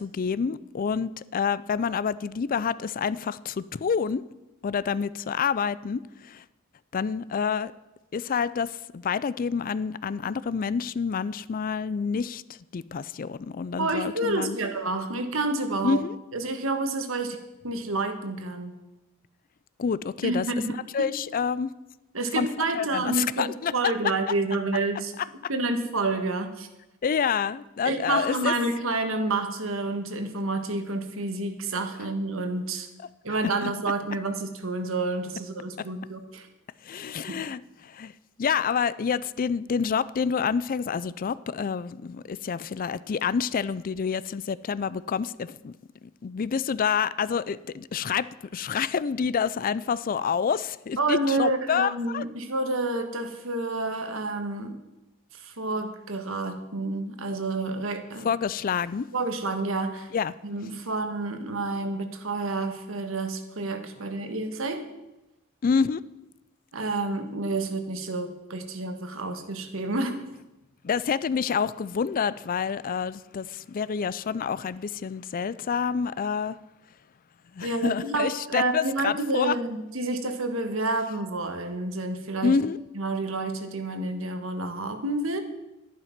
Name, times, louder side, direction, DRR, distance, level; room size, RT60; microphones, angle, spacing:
voice 1, 0.0-4.2 4.6-6.4 6.9-7.7 8.1-12.4 12.7-14.6 15.8-16.1 19.8-20.5 20.9-21.7 22.4-22.5 22.7-23.9 27.0-28.5 33.6-33.7 36.8-38.1 38.4-45.7 46.0-52.2 58.2-59.1 60.1-60.3 65.6-66.0 70.8-76.6 77.5-79.5 82.4-82.8, left 6 dB, 45° left, 18 dB, 0.4 m, -28 dB
voice 2, 13.8-16.0 16.3-17.4 17.6-18.8 20.2-21.1 22.1-25.1 25.5-26.7 27.8-32.9 33.2-36.5 51.0-54.8 55.3-58.3 59.1-60.1 60.4-64.8 66.7-70.2 77.6-82.6 82.9-85.4, right 2 dB, 70° right, 7 dB, 1.6 m, -29 dB
12.0 x 11.0 x 5.9 m, 0.97 s
head